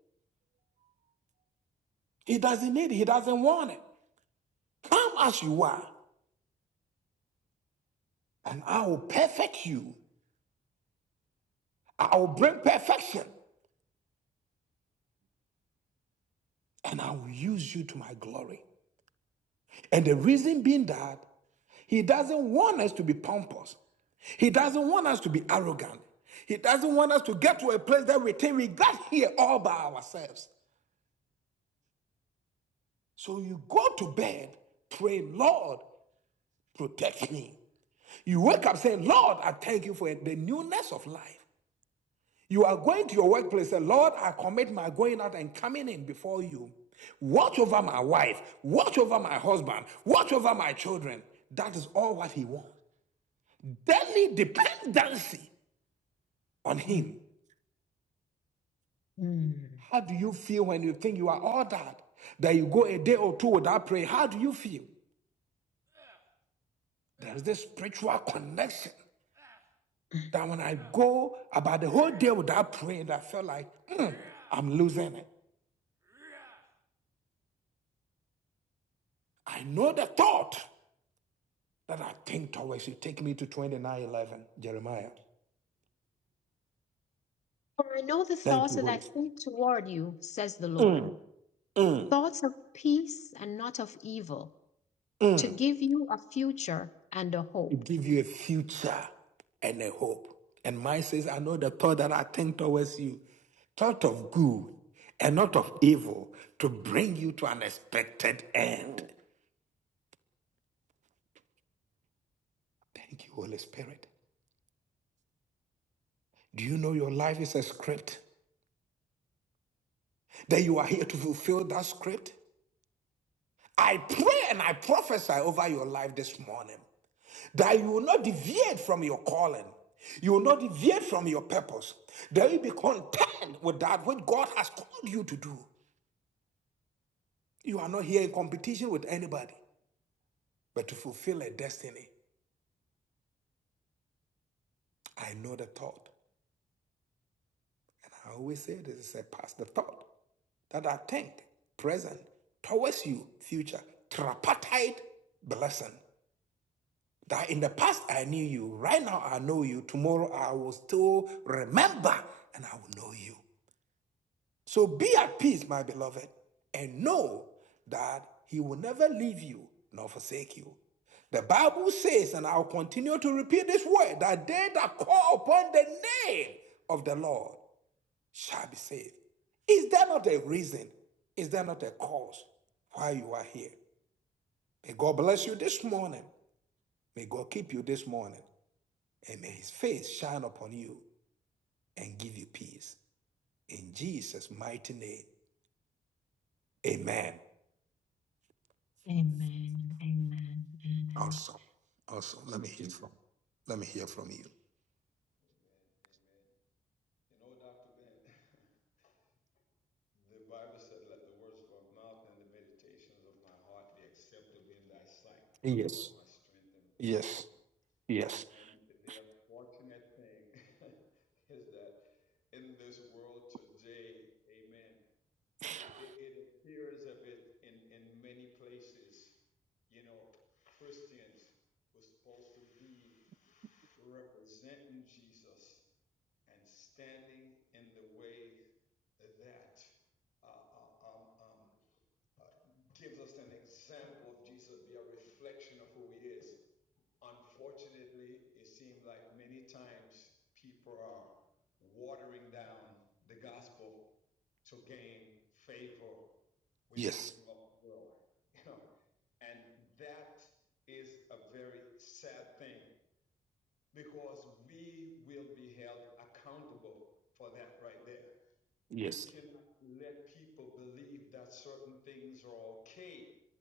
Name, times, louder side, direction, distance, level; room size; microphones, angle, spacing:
voice 1, 2.3-3.8 4.8-5.9 8.4-9.9 12.0-13.3 16.8-18.6 19.7-21.2 21.7-23.7 24.2-26.0 26.3-30.4 33.2-34.5 34.9-35.8 36.8-37.5 38.1-41.3 42.5-46.7 47.0-51.2 51.5-52.7 53.6-55.5 56.6-57.1 59.9-61.9 62.2-64.8 67.2-68.9 70.3-74.2 74.5-75.2 79.5-80.7 81.9-85.1 88.5-89.0 90.8-91.1 91.8-92.1 95.2-95.5 97.7-99.1 99.6-100.2 100.6-103.2 103.8-104.7 105.0-109.1 112.9-113.1 113.3-113.9 116.5-118.2 120.3-122.2 123.8-126.8 127.3-129.7 130.0-135.6 137.6-139.5 140.8-142.0 145.2-145.9 148.1-149.9 150.7-151.3 151.8-152.2 152.6-153.8 154.1-154.9 155.4-156.0 157.3-162.2 162.5-163.4 164.7-166.3 166.7-167.4 167.9-168.2 168.5-169.7 169.9-170.7 171.3-176.5 176.9-177.5 178.3-179.1 179.7-180.9 181.4-182.4 182.9-183.7 184.8-186.2 187.2-188.4 189.3-191.0 192.0-192.9 193.7-195.2 196.8-197.4 201.2-201.6 202.1-203.0 203.7-204.4 215.6-216.1 217.0-217.4 218.1-218.4 219.1-219.2 225.6-225.9 257.0-257.3 268.9-269.2, right 8 dB, 75° right, 1.1 m, -29 dB
voice 2, 59.2-59.8 70.1-70.3 87.8-91.1 92.1-94.5 95.4-97.7 199.1-201.4, left 8 dB, 65° left, 1.0 m, -32 dB
sound 1, 65.9-66.2 67.2-67.5 68.3-68.5 69.3-69.7 70.7-71.0 71.8-72.5 73.9-74.6 76.0-76.7, right 2 dB, 25° right, 3.2 m, -54 dB
voice 3, 202.1-202.8 205.4-206.5 207.3-208.7 209.0-209.2 210.1-216.9 217.3-217.4 218.5-225.0 225.7-229.4 229.9-230.3 230.6-231.5 231.9-235.8 236.5-238.7 239.2-239.9 240.4-242.0 242.4-246.6 247.2-251.3 251.8-254.0 254.6-256.2 256.9-258.2 258.5-258.8 259.4-260.5 260.9-262.9 263.9-267.0 267.3-268.3 268.9-273.2, left 5 dB, 85° left, 7.6 m, -55 dB
24.0 x 23.0 x 8.4 m
wide cardioid pair, 130°, 13 cm